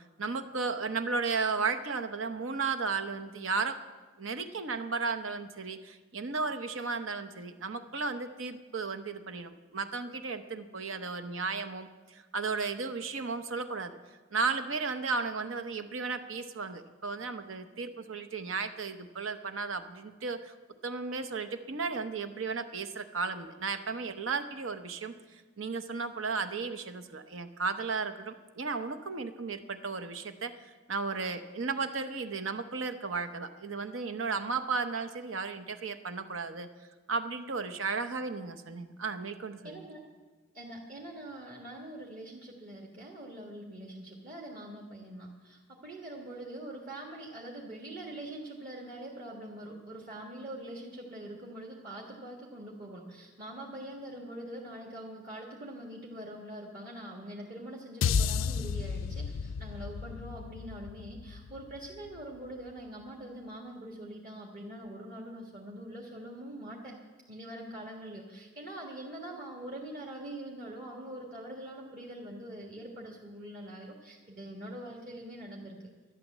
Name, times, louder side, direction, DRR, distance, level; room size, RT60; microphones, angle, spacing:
voice 1, 0.0-3.8 4.2-13.9 14.3-20.5 20.8-30.5 30.9-36.7 37.1-39.9, right 4 dB, 85° right, 9 dB, 0.9 m, -34 dB
voice 2, 39.6-40.0 40.5-66.9 67.3-75.9, right 1 dB, 45° right, -3 dB, 1.7 m, -44 dB
sound 1, 58.0-62.4, left 6 dB, 85° left, 0.3 m, -33 dB
12.0 x 11.0 x 7.4 m, 1.3 s
head